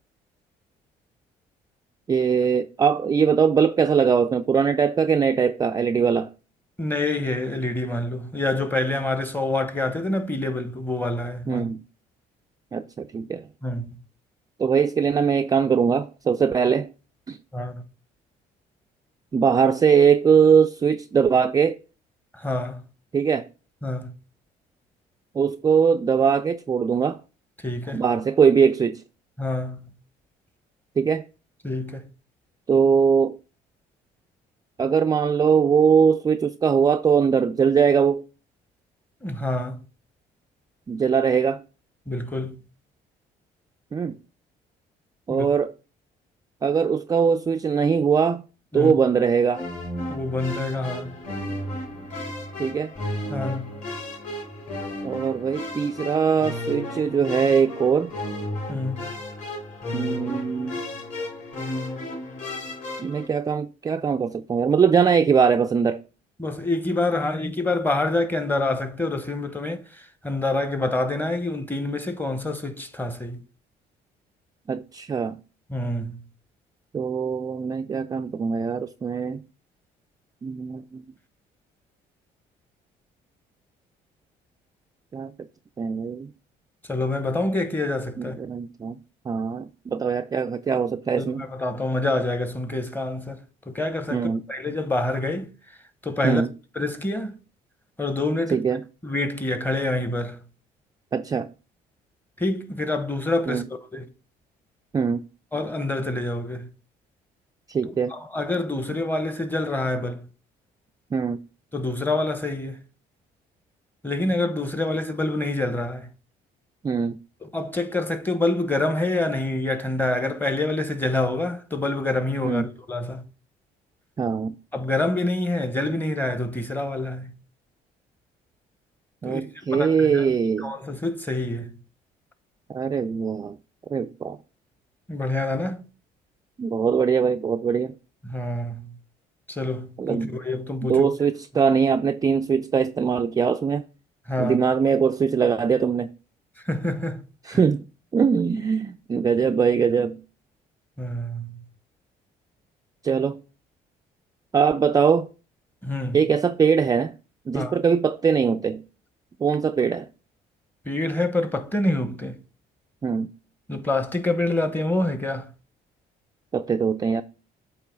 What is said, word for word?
ये आप ये बताओ बल्ब कैसा लगा हुआ उसमें, पुराने टाइप का कि नए टाइप का, एलईडी वाला? नए ही है एलईडी मान लो, या जो पहले हमारे सौ वाट के आते थे ना पीले बल्ब, वो वाला है हाँ। हम्म। अच्छा ठीक है। हम्म। तो भाई इसके लिए ना मैं एक काम करूंगा। सबसे पहले हाँ। बाहर से एक स्विच दबा के, हाँ। ठीक है, हाँ। उसको दबा के छोड़ दूंगा। ठीक है। बाहर से कोई भी एक स्विच। हाँ। ठीक है। ठीक है। तो अगर मान लो वो स्विच उसका हुआ तो अंदर जल जाएगा वो, हाँ। जला रहेगा। बिल्कुल। हम्म। बिल्कुल। और अगर उसका वो स्विच नहीं हुआ तो वो हम्म। बंद रहेगा। वो बन जाएगा हाँ। ठीक है। हाँ। और भाई तीसरा स्विच जो है एक और, हम्म। हम्म, मैं क्या काम क्या काम कर सकता हूँ यार, मतलब जाना एक ही बार है बस अंदर। बस एक ही बार, हाँ एक ही बार बाहर जाके अंदर आ सकते हो, और उसी में तुम्हें अंदर आके बता देना है कि उन तीन में से कौन सा स्विच था सही। अच्छा। हम्म। तो मैं क्या काम करूँगा यार उसमें? हम्म, क्या कर सकते हैं भाई? चलो मैं बताऊं क्या किया जा सकता है। नजर नहीं था। हाँ बताओ यार, क्या क्या हो सकता है चलो इसमें? मैं बताता हूँ, मजा आ जाएगा सुन के इसका आंसर। तो क्या कर सकते हो, हम्म। पहले जब बाहर गए तो पहला हम्म। प्रेस किया, और दो मिनट ठीक है। वेट किया खड़े वहीं पर। अच्छा। ठीक, फिर आप दूसरा प्रेस हम्म। करोगे हम्म। और अंदर चले जाओगे। तो ठीक है। अब अगर दूसरे वाले से जल रहा है बल्ब, हम्म। तो दूसरा वाला सही है। लेकिन अगर दूसरे वाले से बल्ब नहीं जल रहा है, हम्म। तो अब चेक कर सकते हो बल्ब गर्म है या नहीं, या ठंडा है। अगर पहले वाले से जला होगा तो बल्ब गर्म ही होगा हम्म। थोड़ा सा। हाँ। अब गर्म भी नहीं है, जल भी नहीं रहा है, तो तीसरा वाला है। तो इससे ओके। पता चल जाएगा कि कौन सा स्विच सही है। अरे वाह, अरे वाह, बढ़िया था ना। बहुत बढ़िया भाई, बहुत बढ़िया। हाँ। चलो मतलब पूछो भाई, अब तुम पूछो। दो स्विच का नहीं, आपने तीन स्विच का इस्तेमाल किया उसमें। हाँ। दिमाग में एक और स्विच लगा दिया तुमने। गजब भाई गजब। हाँ। चलो आप बताओ। हम्म। एक ऐसा पेड़ है जिस पर हाँ। कभी पत्ते नहीं होते, कौन सा पेड़ है? पेड़ है पर पत्ते नहीं उगते? हम्म। जो प्लास्टिक का पेड़ लाते हैं वो है क्या? पत्ते तो होते हैं यार।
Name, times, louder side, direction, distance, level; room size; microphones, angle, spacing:
voice 1, 2.1-6.3 11.5-11.8 12.7-13.5 14.6-16.9 17.3-17.4 19.3-21.8 23.1-23.5 25.3-27.2 27.9-29.0 31.0-31.2 32.7-33.4 34.8-38.2 40.9-41.6 43.9-44.2 45.3-45.7 46.6-48.4 48.7-49.6 52.6-52.9 55.0-58.1 59.9-60.8 63.0-66.0 74.7-75.4 76.9-79.4 80.4-81.0 85.1-85.3 85.8-86.3 88.2-89.0 89.3-91.4 94.1-94.4 96.2-96.5 98.5-98.8 101.1-101.5 103.5-103.7 104.9-105.2 107.7-108.1 111.1-111.4 116.8-117.2 122.4-122.7 124.2-124.6 129.2-130.7 132.7-133.6 133.9-134.4 136.6-137.9 140.0-140.3 140.9-143.8 144.4-146.1 147.4-147.9 148.1-150.2 153.0-153.4 154.5-155.3 156.1-157.1 157.5-158.8 159.4-160.1 163.0-163.3 166.5-167.2, right 6 dB, 20° right, 0.3 m, -21 dB
voice 2, 6.8-11.7 13.6-13.9 17.5-17.7 22.3-22.8 23.8-24.1 27.6-28.0 29.4-29.9 31.6-32.1 39.2-39.8 42.1-42.6 45.3-45.5 48.7-48.9 50.1-51.2 53.3-53.9 58.7-59.1 66.4-73.4 75.7-76.2 86.9-88.4 91.2-95.5 96.0-96.5 96.7-97.4 98.0-98.6 99.0-100.4 102.4-104.1 105.5-106.7 107.8-110.3 111.7-112.8 114.0-116.1 117.4-123.2 124.7-127.3 129.2-129.5 129.7-130.3 130.6-131.8 135.1-135.8 138.2-139.0 139.5-141.1 144.3-144.6 146.6-147.2 147.5-147.6 151.0-151.6 155.8-156.2 157.5-157.7 160.9-162.4 163.7-165.5, left 2 dB, 10° left, 0.9 m, -27 dB
sound 1, 49.5-63.3, left 1 dB, 50° left, 3.5 m, -33 dB
8.1 x 3.0 x 6.1 m
cardioid pair, 110°, 17 cm